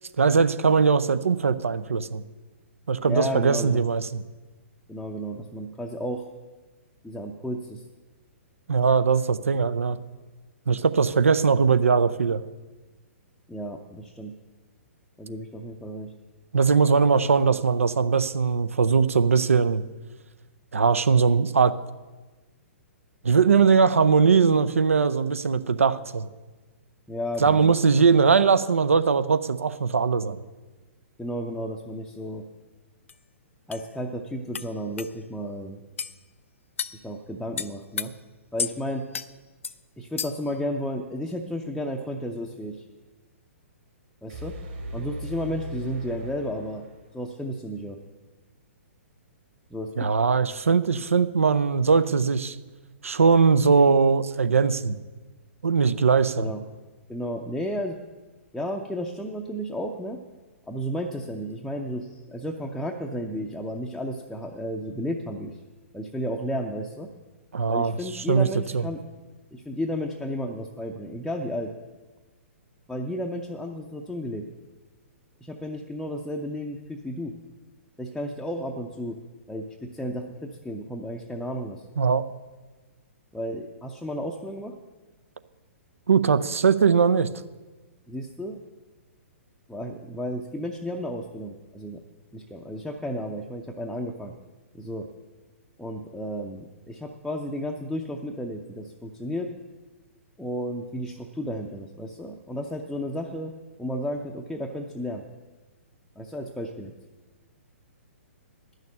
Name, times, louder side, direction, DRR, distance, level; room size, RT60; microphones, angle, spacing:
voice 1, 0.2-2.2 2.9-4.2 8.7-10.0 10.7-12.4 16.5-19.8 20.7-21.7 23.2-26.3 27.4-30.4 50.0-52.6 53.0-55.0 55.6-56.5 67.5-68.5 68.7-68.9 82.0-82.3 86.1-87.3, right 5 dB, 70° right, 13 dB, 0.6 m, -20 dB
voice 2, 3.0-3.9 4.9-6.3 7.0-7.8 13.5-14.3 15.2-16.1 27.1-27.7 31.2-32.5 33.7-35.8 37.0-38.1 38.5-39.1 40.0-42.8 44.2-44.6 44.9-46.8 47.1-48.0 49.7-50.1 56.4-56.6 57.1-58.0 58.5-60.2 60.7-65.6 65.9-67.1 67.7-69.0 69.5-71.7 72.9-74.5 75.4-77.3 78.0-79.2 79.5-81.8 83.3-84.7 88.1-88.6 89.7-92.0 92.3-94.3 94.7-95.1 95.8-99.5 100.4-103.5 103.8-105.2 106.2-106.9, equal, ahead, 0 dB, 0.6 m, -33 dB
sound 1, 33.1-33.2 33.7-33.8 34.5-34.7 35.0-35.1 36.0-36.1 36.8-37.0 37.6-38.1 38.6-38.8 39.1-39.3 39.6-39.8 40.2-40.5, left 6 dB, 65° left, 0.5 m, -31 dB
sound 2, 44.3-47.4, equal, 50° right, 4.2 m, -37 dB
11.0 x 6.6 x 8.6 m, 1.2 s
figure-of-eight pair, 120°, 8 cm